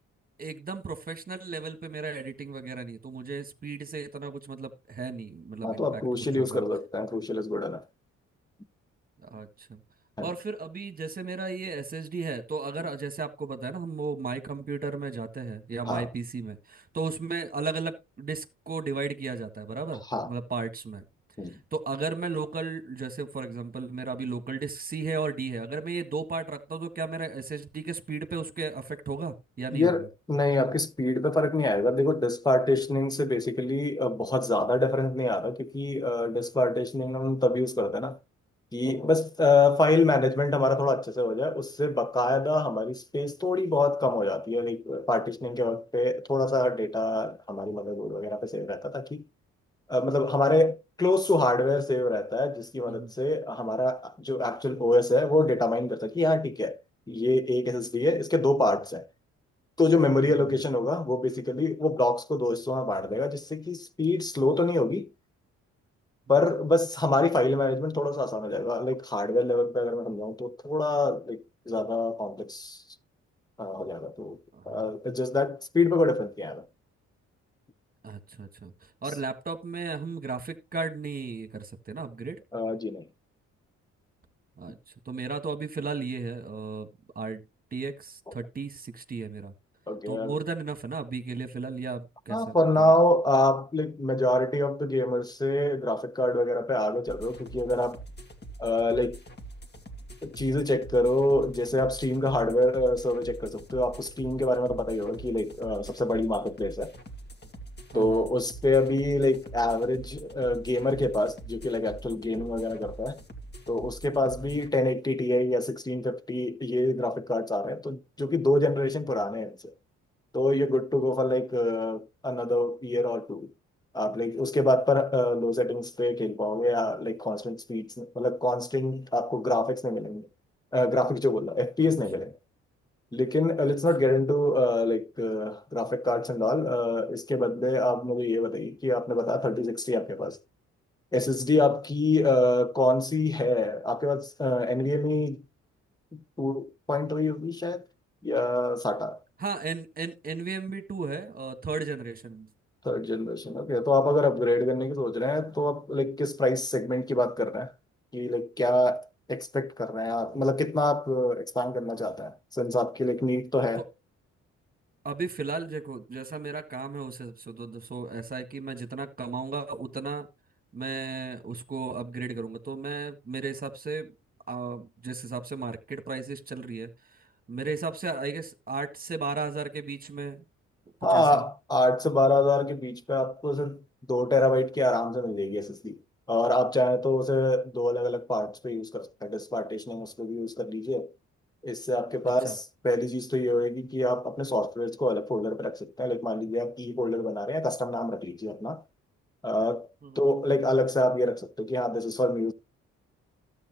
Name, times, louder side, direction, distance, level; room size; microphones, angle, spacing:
voice 1, 0.4-6.0 6.4-6.6 9.2-9.8 10.2-21.0 21.5-30.1 52.9-53.1 60.4-60.5 74.6-74.8 78.0-82.4 84.6-84.8 85.1-86.9 87.2-87.4 87.7-89.5 90.1-92.9 107.9-108.2 131.8-131.9 133.7-133.8 141.5-141.7 149.4-152.5 160.2-160.5 165.0-170.3 170.7-174.1 174.5-180.4 181.1-181.4 192.4-192.6 200.0-200.2, right 4 dB, 30° right, 1.6 m, -35 dB
voice 2, 5.6-7.8 10.2-10.3 15.8-16.1 20.1-20.3 21.4-21.6 29.7-38.2 38.7-49.2 49.9-56.8 57.1-59.1 59.8-65.1 66.3-72.8 73.6-74.4 74.7-76.6 82.5-83.1 89.9-90.3 92.3-98.0 98.6-99.2 100.2-106.9 107.9-113.2 113.7-119.7 120.3-123.5 123.9-130.3 130.7-132.4 133.1-140.4 141.1-145.4 146.1-147.9 148.2-149.2 152.8-157.7 158.1-163.8 181.0-183.8 184.1-186.0 186.3-191.1 191.6-198.8 199.4-199.9 200.2-202.5, left 2 dB, 15° left, 0.9 m, -26 dB
sound 1, 97.1-114.7, right 2 dB, 35° left, 2.3 m, -44 dB
13.0 x 8.4 x 3.0 m
cardioid pair, 90°, 30 cm